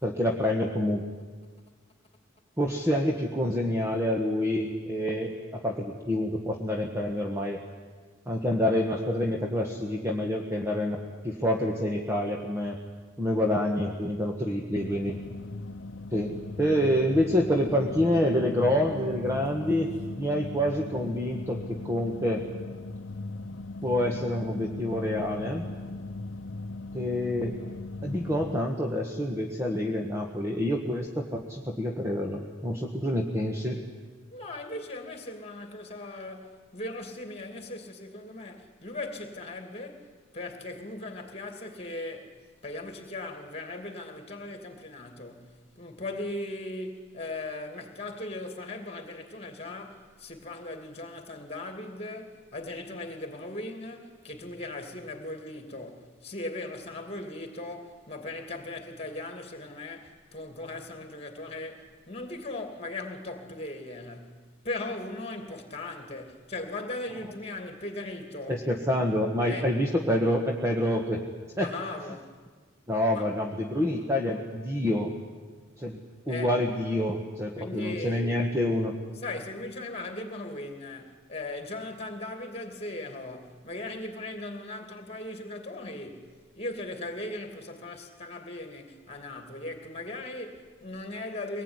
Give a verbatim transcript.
perché la prende comunque. Forse anche più congeniale a lui, e a parte che chiunque possa andare in Premier ormai, anche andare in una squadra di metà classifica è meglio che andare in più forte che c'è in Italia come, come guadagni, diventano tripli, quindi sì. E invece per le panchine delle, delle grandi mi hai quasi convinto che Conte può essere un obiettivo reale, e dicono tanto adesso invece Allegri e Napoli, e io questa faccio fatica a crederla, non so tu cosa ne pensi. No, invece a me sembra una cosa verosimile, nel senso, secondo me lui accetterebbe, perché comunque è una piazza che, parliamoci chiaro, verrebbe dalla vittoria del campionato, un po' di eh, mercato glielo farebbero, addirittura già si parla di Jonathan David, addirittura di De Bruyne, che tu mi dirai sì, ma è bollito. Sì, è vero, sarà bollito, ma per il campionato italiano secondo me può ancora essere un giocatore, non dico magari un top player, però uno importante. Cioè, guarda negli ultimi anni, Pedrito. Stai scherzando? Ma eh. hai visto Pedro? È Pedro che... Ah, no, ma no, De Bruyne in Italia, Dio. Cioè, uguale eh, Dio, cioè, quindi, non ce n'è neanche uno. Sai, se cominciano ad arrivare De Bruyne, eh, Jonathan David a zero, magari gli prendono un altro paio di giocatori, io credo che Allegri possa far stare bene a Napoli. Ecco, magari non è da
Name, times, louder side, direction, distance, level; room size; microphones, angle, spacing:
voice 1, 0.0-1.0 2.6-7.6 8.3-12.8 13.2-15.2 16.1-22.5 23.8-25.7 26.9-27.6 28.0-33.8 68.5-71.2 71.6-71.7 72.9-75.1 75.8-76.0 76.3-79.0, left 1 dB, 15° right, 1.6 m, -27 dB
sound 1, 14.8-28.6, left 2 dB, 65° left, 0.8 m, -39 dB
voice 2, 34.3-42.4 42.6-64.4 64.6-68.7 69.5-69.7 71.5-72.4 73.1-73.3 74.0-74.1 76.3-76.5 77.6-78.4 79.2-91.6, left 2 dB, 30° left, 2.7 m, -38 dB
23.5 x 19.5 x 9.8 m
head